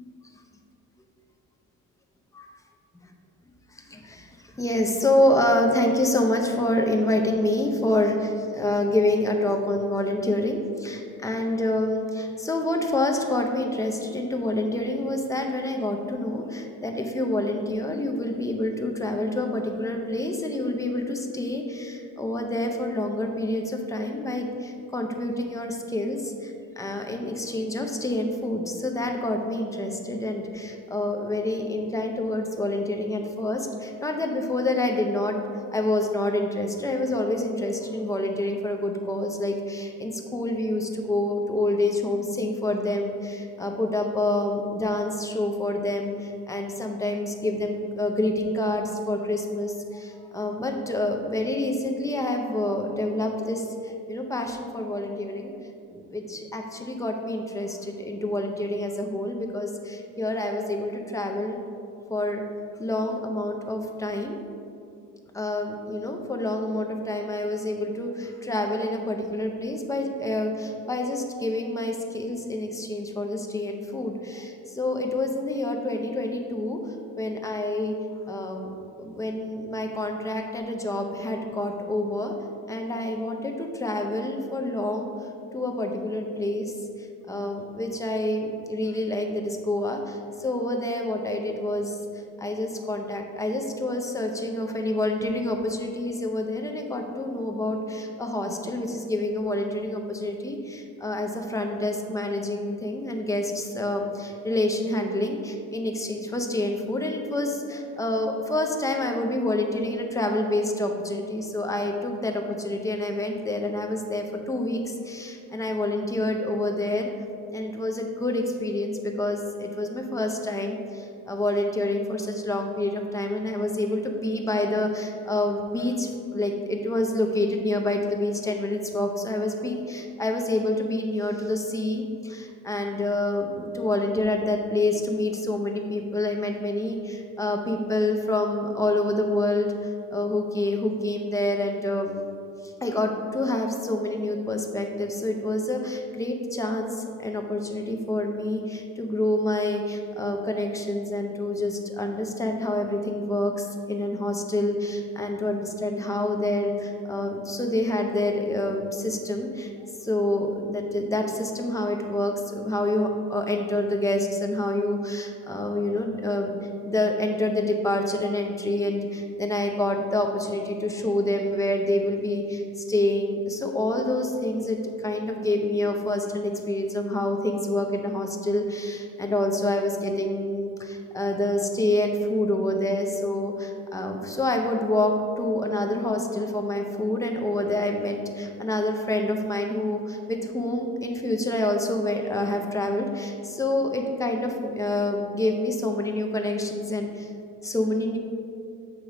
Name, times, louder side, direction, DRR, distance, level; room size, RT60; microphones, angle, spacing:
voice 1, 3.8-35.4 35.7-55.5 55.9-61.6 62.1-62.4 62.8-64.4 65.3-76.8 77.2-77.9 78.3-78.7 79.0-82.3 82.7-85.1 85.5-86.7 87.3-92.0 92.4-117.1 117.5-139.7 140.1-142.2 142.6-159.7 160.0-166.5 166.8-197.3 197.6-198.2, left 1 dB, 10° left, 2 dB, 0.5 m, -27 dB
7.2 x 3.0 x 4.8 m, 2.5 s
cardioid pair, 130°, 33 cm